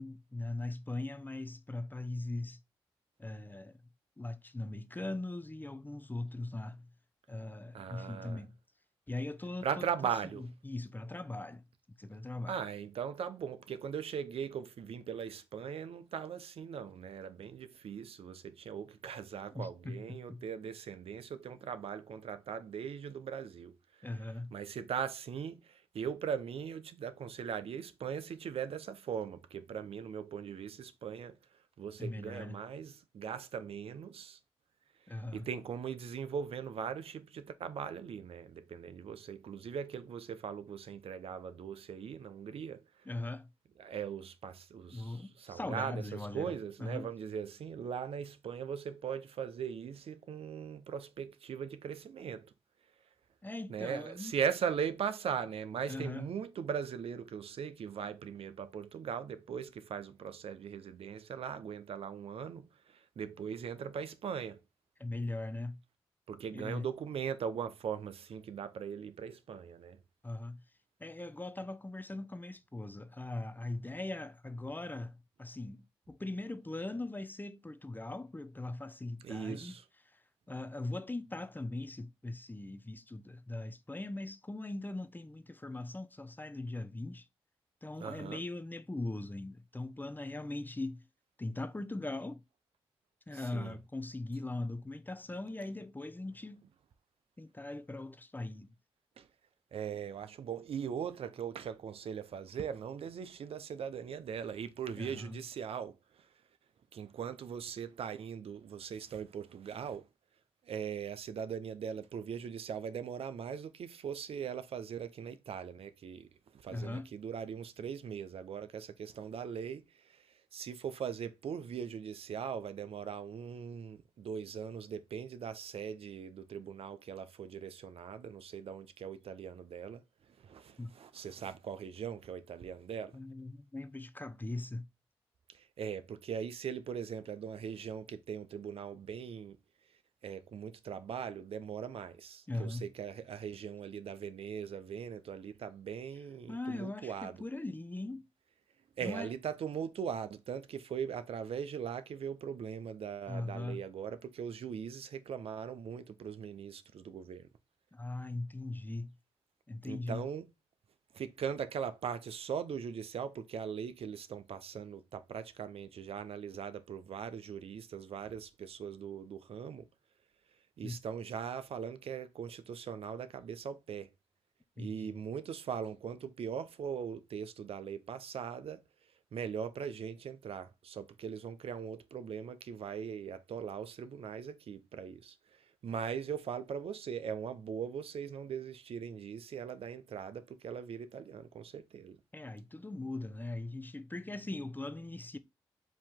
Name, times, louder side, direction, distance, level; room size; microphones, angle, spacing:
voice 1, 0.0-2.6 3.2-3.8 4.2-6.9 7.3-8.6 9.1-9.8 10.4-11.6 12.0-12.6 19.5-20.4 24.0-24.5 32.0-32.6 35.1-35.5 43.1-43.5 44.9-46.5 46.8-47.1 53.4-54.4 55.9-56.3 65.0-65.8 66.5-66.9 70.2-70.6 71.0-79.8 80.1-80.2 80.5-87.3 87.8-91.0 91.4-92.4 93.3-96.6 97.4-98.7 105.0-105.4 116.7-117.1 130.8-130.9 133.1-134.9 142.5-142.9 146.5-148.2 149.0-149.3 153.3-153.8 157.9-159.1 159.7-160.3 170.8-171.0 174.8-175.2 192.3-195.4, left 2 dB, 20° left, 0.6 m, -40 dB
voice 2, 7.7-8.4 9.6-10.5 12.5-23.8 24.5-31.4 31.8-34.4 35.1-42.8 43.8-52.5 53.7-64.6 66.3-70.0 79.2-79.8 88.0-88.4 93.3-93.8 99.2-99.3 99.7-106.3 106.9-110.1 110.7-130.0 130.4-133.2 135.5-139.6 140.2-147.4 149.0-157.5 159.8-160.5 161.1-169.9 170.8-174.1 174.8-178.8 179.3-192.2, right 7 dB, 70° right, 0.5 m, -40 dB
4.8 x 2.8 x 3.6 m
supercardioid pair, 45°, 10 cm